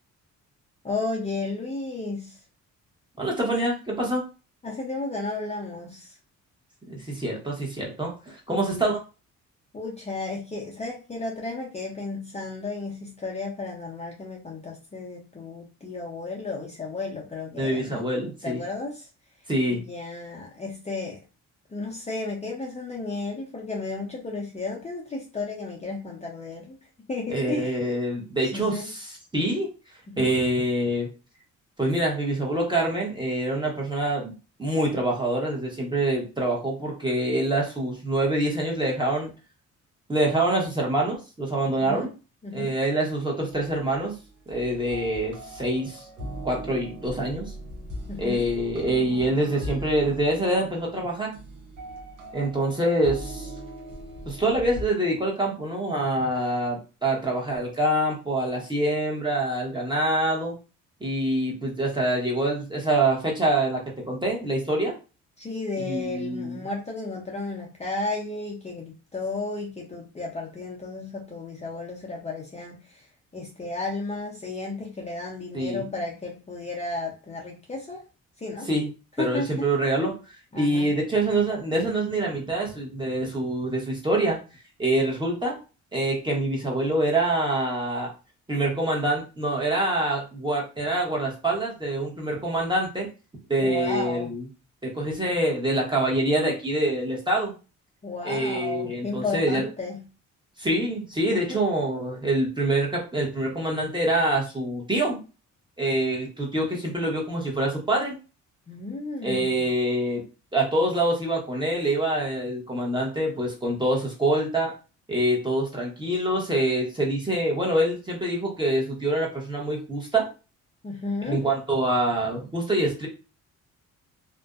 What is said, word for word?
Oye, Luis, Hola, Estefanía, ¿qué pasó? hace tiempo que no hablamos. Sí, cierto, sí, cierto. ¿Cómo has estado? Pucha, es que, ¿sabes qué? La otra vez me quedé pensando en esa historia paranormal que me contaste de tu tío abuelo o bisabuelo, creo que De mi era, ¿no? bisabuelo, ¿Te sí. acuerdas? Sí. Ya, este, no sé, me quedé pensando en él porque me dio mucha curiosidad. ¿No tienes otra historia que me quieras contar de él? Eh, de hecho, sí. Eh, pues mira, mi bisabuelo Carmen eh, era una persona muy trabajadora, desde siempre trabajó porque él a sus nueve, diez años le dejaron, le dejaron a sus hermanos, los Ujú, abandonaron. ujú. Eh, a él a sus otros tres hermanos eh, de seis, cuatro y dos años. Ujú. Eh, y él desde siempre, desde esa edad empezó a trabajar. Entonces, pues toda la vida se dedicó al campo, ¿no? A, a trabajar al campo, a la siembra, al ganado. Y pues hasta llegó esa fecha en la que te conté, la historia. Sí, del Y muerto que encontraron en la calle y que gritó y que tú, y a partir de entonces a tu bisabuelo se le aparecían este, almas, entes que le dan dinero sí, para que él pudiera tener riqueza. Sí, ¿no? sí, pero él siempre lo regaló. Y Ajá. de hecho, eso no es, de eso no es ni la mitad de su, de su, de su historia. Eh, resulta eh, que mi bisabuelo era primer comandante, no, era, guar- era guardaespaldas de un primer comandante Wow, de, de, ¿cómo se dice? De la caballería de aquí del estado. Eh, wow, qué entonces, ya- importante. sí, sí, de hecho, el primer, cap- el primer comandante era su tío. Eh, tu tío que siempre lo vio como si fuera su padre. Mm, Eh, a todos lados iba con él, iba el comandante pues con todo su escolta, eh, todos tranquilos. Eh, se dice, bueno, él siempre dijo que su tío era una persona muy justa en ujú. cuanto a justa y estricta.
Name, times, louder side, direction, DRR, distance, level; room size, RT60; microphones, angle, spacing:
voice 1, 0.8-2.4 4.6-6.2 8.5-8.9 9.7-18.1 18.4-19.1 19.7-21.2 21.7-26.8 27.1-27.8 28.5-28.9 30.1-30.3 41.7-42.1 42.4-42.7 48.1-48.4 65.4-73.1 73.3-78.0 78.4-78.7 79.2-79.7 80.5-80.9 93.6-94.3 98.0-100.0 101.3-101.6 108.7-109.7 120.8-121.4, left 3 dB, 20° left, -2 dB, 0.6 m, -33 dB
voice 2, 3.2-4.2 6.9-9.0 17.6-18.6 19.5-19.8 27.3-29.7 30.2-31.1 31.8-39.3 40.1-42.1 42.5-44.2 44.5-46.1 46.4-47.5 48.2-51.4 52.3-53.5 54.3-60.6 61.0-64.9 65.8-66.6 75.5-75.8 78.7-78.9 79.2-80.2 80.5-84.4 84.8-85.6 85.9-88.1 88.5-93.1 93.5-94.5 94.8-97.5 98.2-99.6 100.6-105.2 105.8-108.2 109.2-110.2 110.5-114.7 115.1-120.3 121.2-123.1, right 1 dB, 15° right, -2 dB, 0.9 m, -25 dB
sound 1, 43.5-54.9, right 1 dB, 85° right, 0.8 m, -39 dB
2.5 x 2.1 x 2.4 m, 0.32 s
cardioid pair, 90°, 30 cm